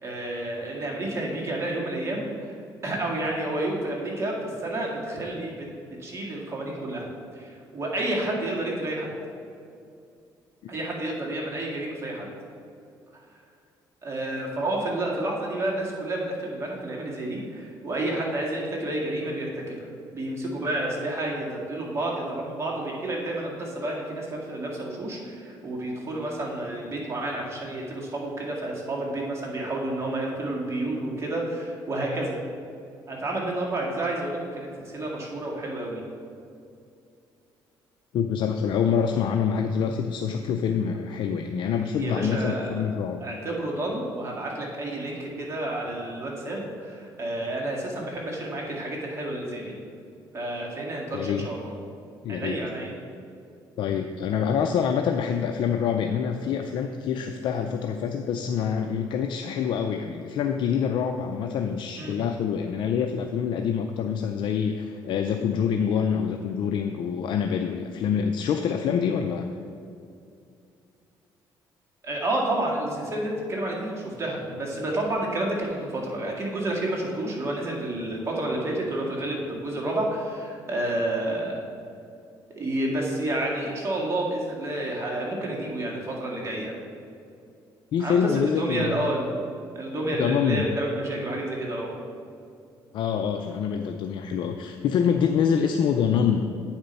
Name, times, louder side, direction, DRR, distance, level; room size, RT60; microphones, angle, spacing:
voice 1, 0.0-2.5 2.8-5.7 6.0-7.1 7.3-9.1 10.7-12.3 14.0-19.8 20.1-32.4 33.1-36.0 41.9-42.8 43.2-49.8 50.3-51.7 52.3-52.9 62.0-62.1 72.0-81.6 82.6-86.8 88.0-89.4 89.7-91.9, right 1 dB, 35° right, -2 dB, 2.0 m, -30 dB
voice 2, 38.1-43.2 51.1-51.5 52.2-52.6 53.8-69.4 87.9-89.0 90.2-90.7 92.9-96.5, left 7 dB, 70° left, 5 dB, 0.4 m, -26 dB
8.8 x 4.4 x 5.3 m, 2.5 s
cardioid pair, 90°, 9 cm